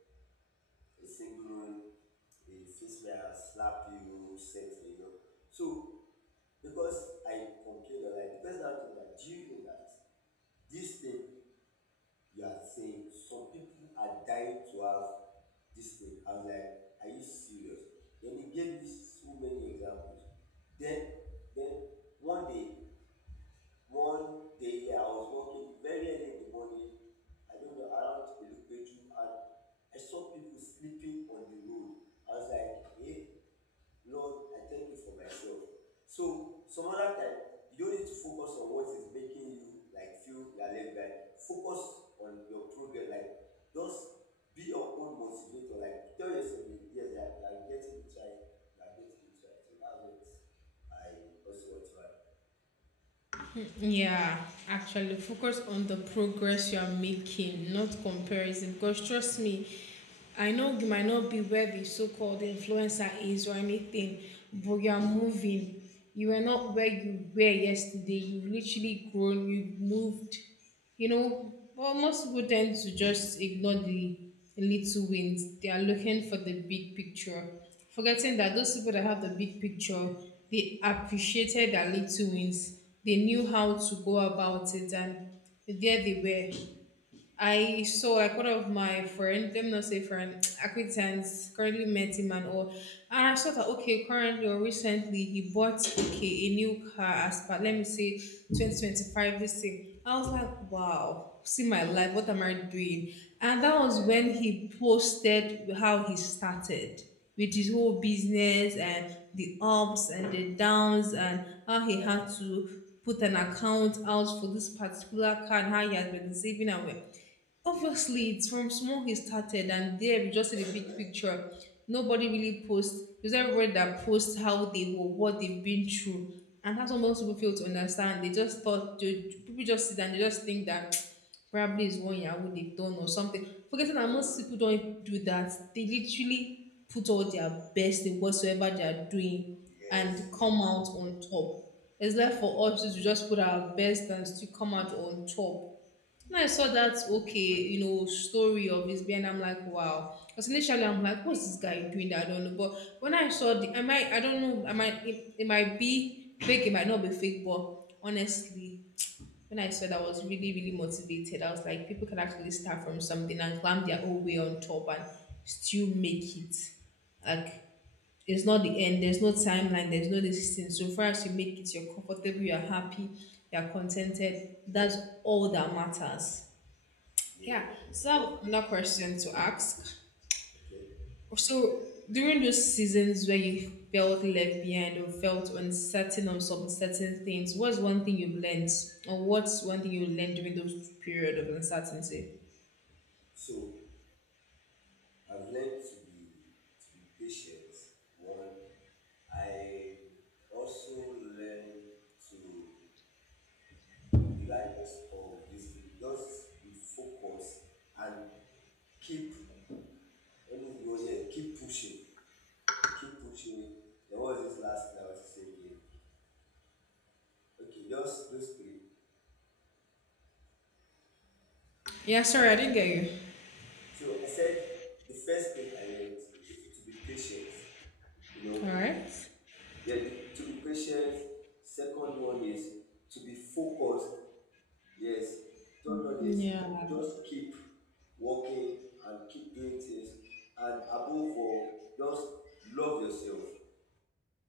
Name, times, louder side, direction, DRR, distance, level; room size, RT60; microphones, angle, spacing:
voice 1, 1.0-1.8 2.5-5.1 5.5-5.9 6.6-9.8 10.7-11.3 12.3-15.2 15.8-17.8 18.2-20.2 20.8-21.1 21.5-21.8 22.2-22.7 23.9-26.9 27.5-29.4 29.9-31.9 32.3-33.2 34.0-35.6 36.1-36.4 36.7-37.5 37.7-41.1 41.5-43.3 43.7-44.0 44.6-48.3 48.8-49.1 49.4-50.1 50.9-52.1 65.0-65.1 103.6-104.3 112.0-112.1 120.5-121.0 134.0-134.4 139.8-140.6 177.3-177.8 178.1-178.2 180.7-180.8 193.4-193.7 195.3-196.4 196.9-197.8 198.2-198.5 199.3-200.2 200.5-201.8 202.2-202.7 204.5-207.5 207.9-208.2 209.0-209.4 210.5-212.0 213.3-213.7 214.1-215.7 217.6-218.8 223.9-226.1 226.5-227.5 228.3-228.8 229.8-231.2 231.6-232.8 233.1-234.1 235.0-235.4 235.8-236.4 236.9-237.6 238.2-240.1 240.6-241.7 242.0-242.3 242.6-243.5, left 2 dB, 75° left, -2 dB, 1.6 m, -40 dB
voice 2, 53.3-65.8 66.1-70.4 71.0-74.1 74.6-77.5 78.0-80.1 80.5-82.7 83.0-85.2 85.7-86.7 87.4-99.8 100.0-101.2 101.4-106.9 107.4-109.1 109.3-111.4 111.7-112.7 113.1-116.9 117.6-121.4 121.9-122.9 123.2-126.2 126.6-129.2 129.5-131.0 131.5-133.5 133.7-135.5 135.7-136.5 136.9-139.4 139.9-141.5 142.0-145.6 146.3-150.1 150.4-156.1 156.4-157.6 158.0-158.7 159.0-165.0 165.5-166.7 167.2-167.6 168.3-174.4 174.7-175.0 175.2-176.4 177.4-180.0 180.3-180.4 181.1-181.8 182.1-190.7 191.0-192.2 204.1-204.3 209.7-209.8 212.7-212.9 221.9-224.0 226.9-227.3 228.2-229.9 235.9-236.9, left 2 dB, 40° left, 5 dB, 1.0 m, -31 dB
12.5 x 4.5 x 5.0 m, 0.79 s
head